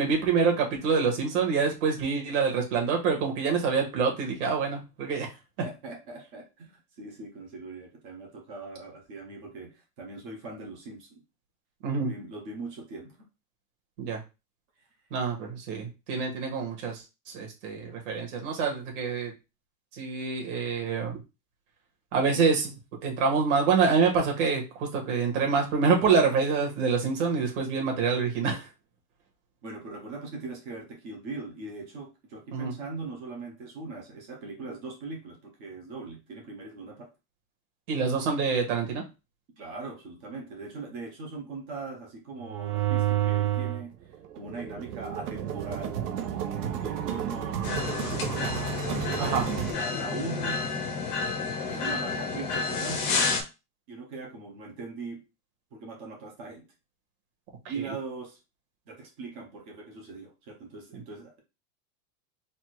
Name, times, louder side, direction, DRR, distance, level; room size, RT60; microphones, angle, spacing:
voice 1, 0.0-5.3 11.8-12.1 14.0-14.2 15.1-19.3 19.9-21.2 22.1-22.7 23.0-28.7 32.5-32.7 37.9-39.0 49.2-49.4, right 5 dB, 50° right, 1 dB, 1.6 m, -26 dB
voice 2, 5.6-11.2 11.9-13.1 29.6-37.1 39.6-43.9 44.3-48.5 49.1-50.6 51.7-53.2 53.9-55.2 55.7-56.7 57.7-58.4 58.9-61.4, right 3 dB, 15° right, 1 dB, 0.4 m, -40 dB
sound 1, 42.4-43.8 44.2-49.7, right 11 dB, 80° right, 0.9 m, -30 dB
sound 2, 47.6-53.4, left 5 dB, 25° left, 0.6 m, -30 dB
4.2 x 2.3 x 4.4 m, 0.27 s
supercardioid pair, 175°, 46 cm